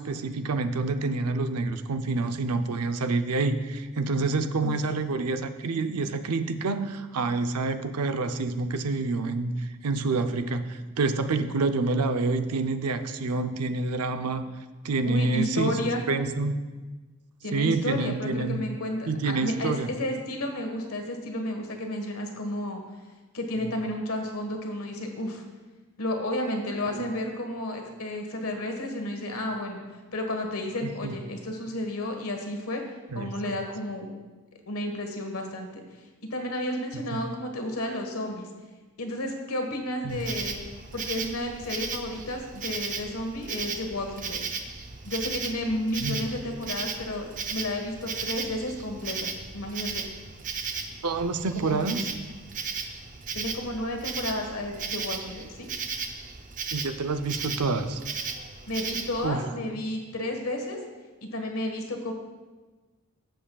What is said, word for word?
específicamente donde tenían a los negros confinados y no podían salir de ahí. Entonces es como esa alegoría esa y esa crítica a esa época de racismo que se vivió en, en Sudáfrica. Pero esta película yo me la veo y tiene de acción, tiene drama, tiene sí, suspenso. Tiene sí, historia, tiene, por tiene, lo que me cuentas. y tiene historia. Ese estilo me gusta, ese estilo me gusta que mencionas como que tiene también un trasfondo que uno dice, uff, lo, obviamente lo hacen ver como ex- eh, extraterrestres y uno dice, ah, bueno, pero cuando te dicen, oye, esto sucedió y así fue, a uno le da Exacto. como una impresión bastante. Y también habías mencionado cómo te gustan los zombies. Y entonces, ¿qué opinas de, porque es una de mis series favoritas de, de zombie, es The Walking Dead? Yo sé que tiene millones de temporadas, pero me la he visto tres veces completa, imagínate. Todas las Como temporadas tiene como nueve temporadas eh, The Walking Dead, ¿sí? y ya te las has visto todas. Me vi Uf, todas, me vi tres veces y también me he visto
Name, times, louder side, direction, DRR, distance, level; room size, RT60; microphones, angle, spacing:
voice 1, 0.0-14.4 14.8-15.8 16.1-16.5 17.5-18.6 19.1-19.9 26.9-27.1 30.8-31.2 33.1-33.3 37.1-37.2 40.0-40.2 46.0-46.2 51.0-52.0 56.7-58.0 59.2-59.4, right 3 dB, 90° right, 8 dB, 0.6 m, -27 dB
voice 2, 15.0-16.0 17.4-22.8 23.3-25.4 26.0-29.8 30.1-32.8 33.1-34.1 34.7-35.7 36.3-38.5 39.0-40.6 40.9-44.5 45.0-50.0 51.5-52.0 53.3-55.7 58.7-60.8 61.2-62.1, left 1 dB, 75° left, 3 dB, 1.4 m, -32 dB
Insect, 40.1-59.3, right 5 dB, 35° right, 0.5 m, -36 dB
14.0 x 7.4 x 2.3 m, 1.3 s
head